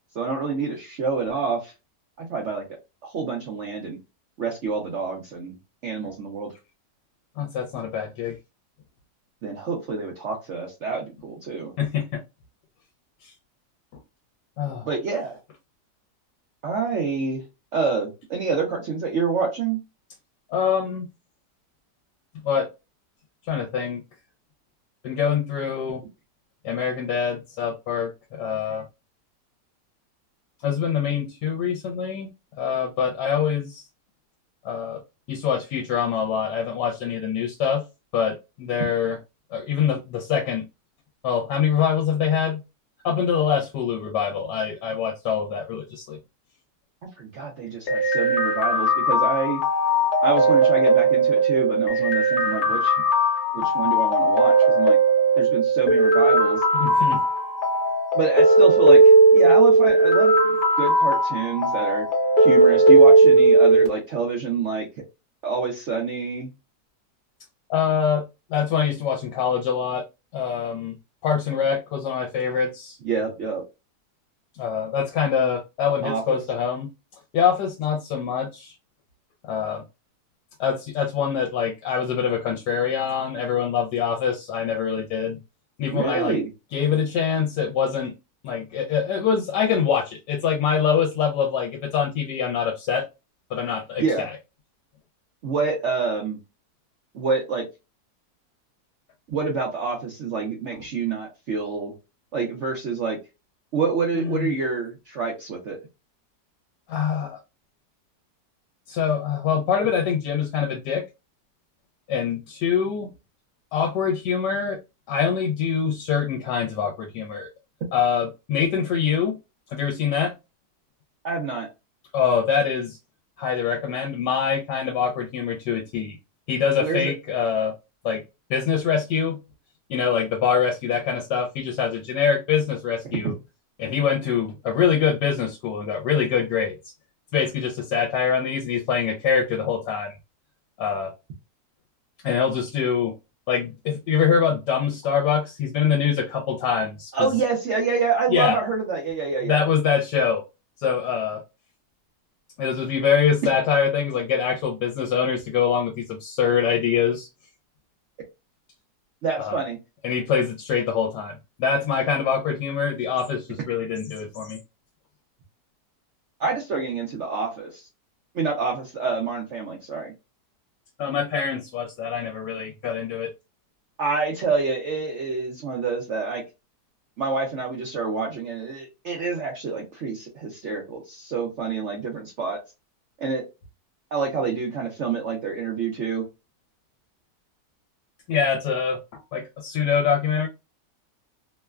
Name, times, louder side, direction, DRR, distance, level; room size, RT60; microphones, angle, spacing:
voice 1, 0.1-1.7 2.2-2.6 3.0-4.0 4.4-5.5 5.8-6.5 9.4-11.7 14.8-15.4 16.6-17.4 17.7-19.8 47.2-49.6 50.2-53.0 53.5-55.0 55.4-56.6 58.1-60.3 60.8-62.1 62.4-64.9 65.4-66.5 73.0-73.6 76.0-76.4 85.9-86.5 94.0-94.3 95.4-96.4 97.1-97.6 99.3-101.9 102.3-103.2 103.7-105.8 121.2-121.7 126.8-127.1 133.2-133.3 147.1-149.6 159.2-159.8 166.4-167.9 168.3-170.1 174.0-176.4 177.2-182.6 183.2-183.4 184.1-186.2, right 5 dB, 60° right, 0 dB, 0.8 m, -27 dB
voice 2, 7.4-8.3 11.8-12.2 13.2-13.3 14.6-14.9 20.5-21.1 22.4-22.7 23.5-24.0 25.0-26.0 26.6-28.8 30.6-32.3 32.6-33.8 34.6-35.0 35.3-37.8 38.1-39.2 39.5-40.6 41.2-42.6 43.0-46.2 56.7-57.2 67.7-68.2 68.5-70.0 70.3-70.9 71.2-73.0 74.6-76.9 77.3-78.7 79.4-79.8 80.6-85.4 85.8-86.4 86.7-88.1 88.4-93.1 93.5-94.4 104.2-104.5 106.9-107.4 108.9-111.0 112.1-113.1 113.7-114.8 115.1-117.5 117.9-119.4 119.7-120.3 122.1-123.0 123.4-126.2 126.5-127.7 128.0-128.2 128.5-129.4 129.9-133.3 133.8-136.7 137.3-140.2 140.8-141.1 142.2-143.1 143.5-147.3 148.3-148.6 149.4-150.4 150.8-151.4 152.6-157.3 159.4-159.6 160.0-164.6 171.0-173.3 188.3-190.5, left 7 dB, 80° left, 2 dB, 1.2 m, -24 dB
sound 1, 47.9-63.9, right 2 dB, 50° left, 0.9 m, -17 dB
3.0 x 2.2 x 2.2 m, 0.26 s
omnidirectional pair, 1.8 m